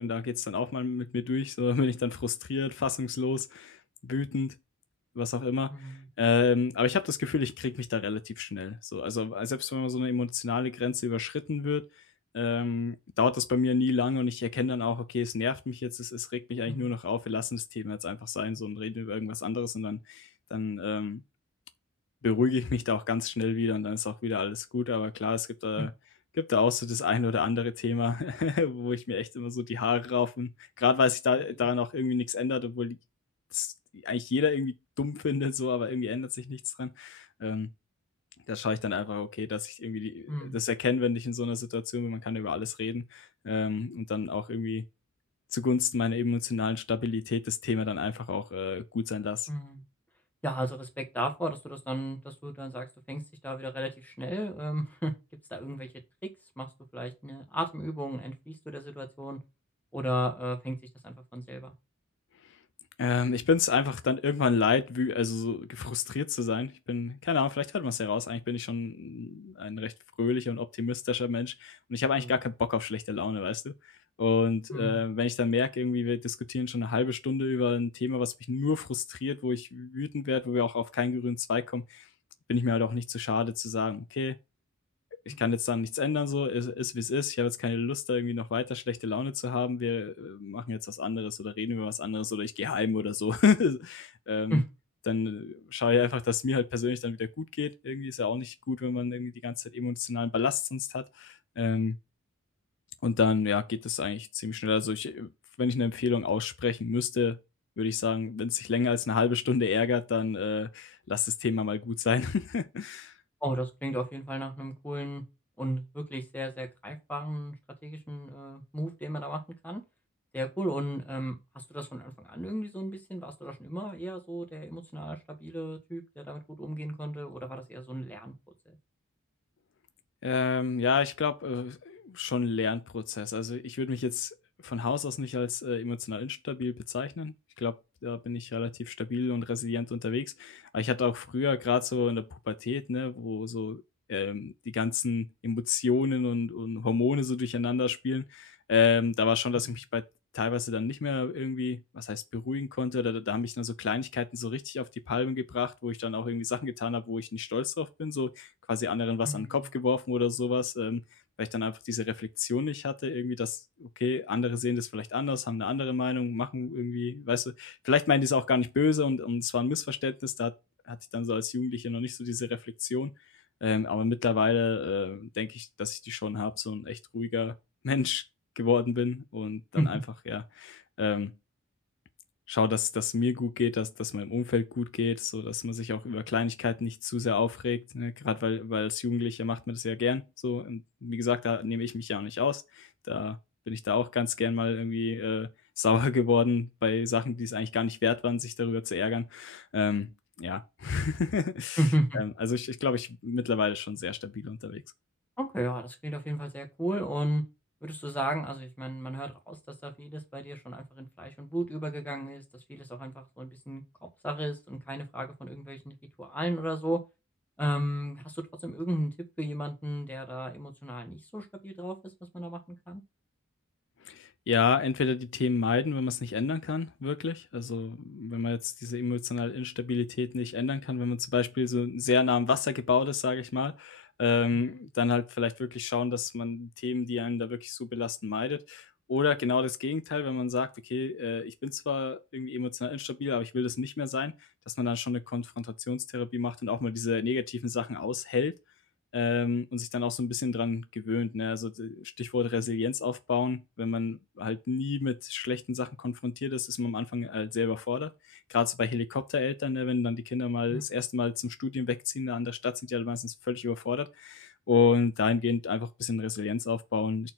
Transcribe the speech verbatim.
Und da geht's dann auch mal mit mir durch, so bin ich dann frustriert, fassungslos, wütend, was auch immer. Mhm. Ähm, aber ich habe das Gefühl, ich kriege mich da relativ schnell. So, also äh, selbst wenn mal so eine emotionale Grenze überschritten wird, ähm, dauert das bei mir nie lange und ich erkenne dann auch, okay, es nervt mich jetzt, es, es regt mich eigentlich nur Mhm. noch auf, wir lassen das Thema jetzt einfach sein, so und reden über irgendwas anderes und dann, dann ähm, beruhige ich mich da auch ganz schnell wieder und dann ist auch wieder alles gut. Aber klar, es gibt da, gibt da auch so das eine oder andere Thema, wo ich mir echt immer so die Haare raufen. Gerade weil sich da daran auch irgendwie nichts ändert, obwohl die, das eigentlich jeder irgendwie dumm findet, so, aber irgendwie ändert sich nichts dran. Ähm, Da schaue ich dann einfach, okay, dass ich irgendwie die, Mhm. das erkenne, wenn ich in so einer Situation bin, man kann über alles reden, ähm, und dann auch irgendwie zugunsten meiner emotionalen Stabilität das Thema dann einfach auch äh, gut sein lasse. Mhm. Ja, also Respekt davor, dass du das dann dass du dann sagst, du fängst dich da wieder relativ schnell. Ähm, gibt's da irgendwelche Tricks? Machst du vielleicht eine Atemübung? Entfliehst du der Situation? Oder, äh, fängt sich das einfach von selber? Ähm, ich bin es einfach dann irgendwann leid, wü also so frustriert zu sein. Ich bin keine Ahnung, vielleicht hört man's ja raus, eigentlich bin ich schon ein recht fröhlicher und optimistischer Mensch und ich habe eigentlich Mhm. gar keinen Bock auf schlechte Laune, weißt du? Und, Mhm. äh, wenn ich dann merke, irgendwie, wir diskutieren schon eine halbe Stunde über ein Thema, was mich nur frustriert, wo ich wütend werde, wo wir auch auf keinen grünen Zweig kommen, bin ich mir halt auch nicht zu schade zu sagen: „Okay, ich kann jetzt dann nichts ändern so, ist ist, wie's ist. Ich habe jetzt keine Lust, da irgendwie noch weiter schlechte Laune zu haben. Wir, äh, machen jetzt was anderes oder reden über was anderes oder ich gehe heim oder so. Ähm, dann, äh, schaue ich einfach, dass mir halt persönlich dann wieder gut geht. Irgendwie ist ja auch nicht gut, wenn man irgendwie die ganze Zeit emotionalen Ballast sonst hat. Ähm, und dann, ja, geht das eigentlich ziemlich schnell. Also, ich äh, wenn ich eine Empfehlung aussprechen müsste, würde ich sagen, wenn es sich länger als eine halbe Stunde ärgert, dann, äh, lass das Thema mal gut sein. Oh, das klingt auf jeden Fall nach einem coolen und wirklich sehr, sehr greifbaren strategischen, äh, Move, den man da machen kann. Sehr cool. Und, ähm, hast du das von Anfang an irgendwie so ein bisschen warst du da schon immer eher so der emotional stabile Typ, der damit gut umgehen konnte, oder war das eher so ein Lernprozess? Ähm, ja, ich glaube, äh, schon 'n Lernprozess. Also, ich würde mich jetzt von Haus aus nicht als, äh, emotional instabil bezeichnen. Ich glaube, da bin ich relativ stabil und resilient unterwegs. Aber ich hatte auch früher gerade so in der Pubertät, ne, wo so, ähm, die ganzen Emotionen und und Hormone so durcheinander spielen. Ähm, da war schon, dass ich mich bei teilweise dann nicht mehr irgendwie, was heißt beruhigen konnte. Da da da haben mich dann so Kleinigkeiten so richtig auf die Palme gebracht, wo ich dann auch irgendwie Sachen getan habe, wo ich nicht stolz drauf bin, so quasi anderen was an den Mhm. Kopf geworfen oder sowas, ähm, weil ich dann einfach diese Reflexion nicht hatte, irgendwie, dass, okay, andere sehen das vielleicht anders, haben eine andere Meinung, machen irgendwie, weißt du, vielleicht meinen die's auch gar nicht böse und und es war ein Missverständnis, da hat hatte ich dann so als Jugendlicher noch nicht so diese Reflexion. Ähm, aber mittlerweile, äh, denke ich, dass ich die schon habe, so ein echt ruhiger Mensch geworden bin und dann einfach, ja, ähm schaue, dass dass mir gut geht, dass dass meinem Umfeld gut geht, so dass man sich auch über Kleinigkeiten nicht zu sehr aufregt, ne? Grad weil weil als Jugendlicher macht man das ja gern so und wie gesagt, da nehme ich mich ja auch nicht aus. Da bin ich da auch ganz gern mal irgendwie, äh, sauer geworden bei Sachen, die es eigentlich gar nicht wert waren, sich darüber zu ärgern. Ähm, ja. Ähm, also ich ich glaube, ich bin mittlerweile schon sehr stabil unterwegs. Okay, ja, das klingt auf jeden Fall sehr cool. Und würdest du sagen, also ich meine, man hört raus, dass da vieles bei dir schon einfach in Fleisch und Blut übergegangen ist, dass vieles auch einfach so ein bisschen Kopfsache ist und keine Frage von irgendwelchen Ritualen oder so. Ähm, hast du trotzdem irgendeinen Tipp für jemanden, der da emotional nicht so stabil drauf ist, was man da machen kann? Ja, entweder die Themen meiden, wenn man es nicht ändern kann, wirklich. Also, wenn man jetzt diese emotionale Instabilität nicht ändern kann, wenn man zum Beispiel so sehr nah am Wasser gebaut ist, sage ich mal, ähm, dann halt vielleicht wirklich schauen, dass man Themen, die einen da wirklich so belasten, meidet. Oder genau das Gegenteil, wenn man sagt: „Okay, äh, ich bin zwar irgendwie emotional instabil, aber ich will das nicht mehr sein“, dass man dann schon eine Konfrontationstherapie macht und auch mal diese negativen Sachen aushält, ähm, und sich dann auch so ein bisschen dran gewöhnt, ne? Also, d Stichwort Resilienz aufbauen. Wenn man halt nie mit schlechten Sachen konfrontiert ist, ist man am Anfang halt sehr überfordert. Grad so bei Helikoptereltern, ne, wenn dann die Kinder mal Mhm. das erste Mal zum Studium wegziehen da an der Stadt, sind die halt meistens völlig überfordert. Und dahingehend einfach ein bisschen Resilienz aufbauen. Ich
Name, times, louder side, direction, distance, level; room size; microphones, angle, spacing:
voice 1, 0.0-3.8 4.0-4.5 5.2-11.8 12.3-21.2 22.2-25.9 26.3-30.5 30.8-33.0 33.5-37.7 38.5-44.8 45.5-49.5 63.0-69.9 70.2-73.7 74.2-82.1 82.5-84.4 85.3-94.6 95.1-102.0 103.0-105.3 105.6-107.4 107.8-113.1 130.2-134.3 134.6-143.8 144.1-150.0 150.3-161.0 161.4-170.5 170.9-173.1 173.6-177.5 177.8-178.2 178.6-180.0 180.3-181.3 182.5-193.4 193.7-195.5 195.8-200.1 200.4-201.8 202.1-204.8 224.1-244.3 244.7-248.5 249.1-267.3, left 5 dB, 65° left, 0.5 m, -29 dB
voice 2, 5.7-6.1 16.7-16.9 25.8-25.9 40.3-40.6 49.5-49.8 50.4-55.1 55.5-55.9 56.6-56.7 56.9-59.4 59.9-60.8 61.0-61.7 72.2-72.3 74.7-75.0 85.3-85.5 94.5-94.6 113.4-115.2 115.6-117.5 117.8-119.8 120.3-128.3 128.7-128.8 149.6-149.7 159.2-159.7 179.8-179.9 201.8-202.2 205.4-207.4 207.8-217.0 217.6-222.0 222.3-223.0 234.5-234.8 260.7-260.9, equal, 10° left, 1.6 m, -34 dB
6.4 x 4.3 x 5.8 m
head